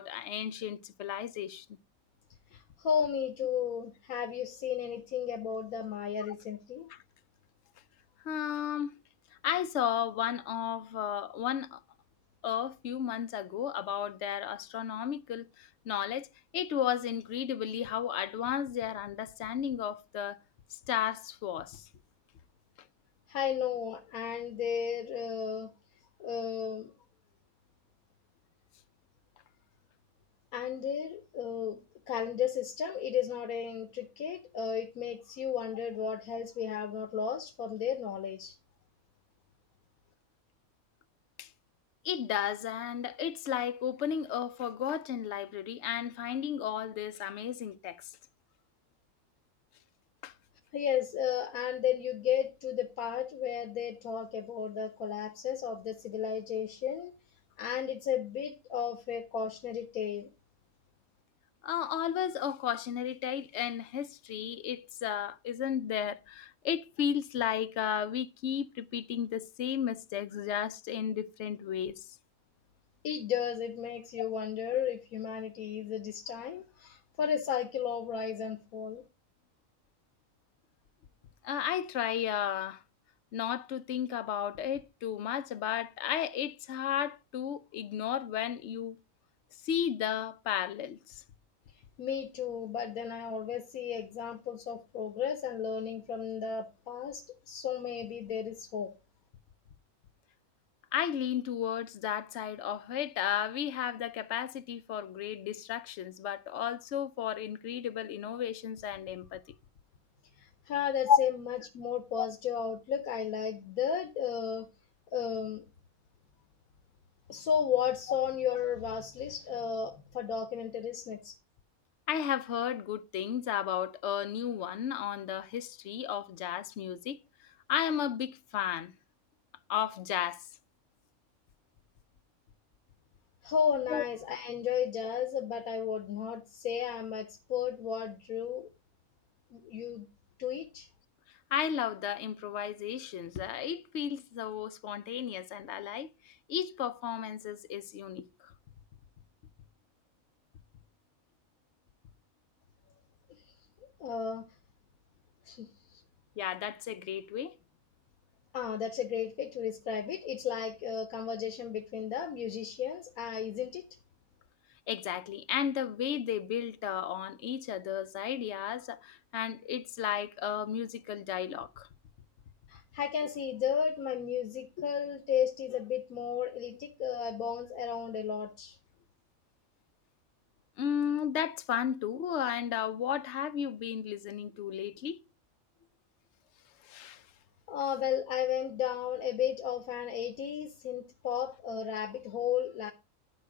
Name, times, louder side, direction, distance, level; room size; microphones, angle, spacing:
voice 1, 0.0-1.7 6.9-7.0 8.2-8.9 9.4-11.8 12.4-16.3 16.5-20.4 20.7-21.9 41.4-41.5 42.0-48.1 50.2-50.3 61.6-72.1 81.4-82.8 83.3-89.0 89.6-91.2 100.9-109.4 111.1-111.2 112.2-112.3 122.1-127.2 127.7-128.9 129.7-130.5 133.9-134.0 141.5-148.5 156.4-157.5 164.9-171.9 174.8-174.9 180.8-185.2 186.8-187.2, left 9 dB, 60° left, 0.9 m, -33 dB
voice 2, 2.5-6.9 23.3-25.7 26.2-26.9 30.5-31.8 32.1-38.6 50.7-57.1 57.6-60.3 73.0-79.0 91.7-98.9 110.4-114.7 115.1-115.6 117.3-121.4 133.4-138.7 139.5-140.1 140.4-140.9 153.4-153.5 153.8-154.6 155.4-156.0 158.5-163.8 172.7-178.8 187.7-192.9, left 8 dB, 85° left, 1.3 m, -34 dB
11.5 x 5.6 x 4.9 m
omnidirectional pair, 1.5 m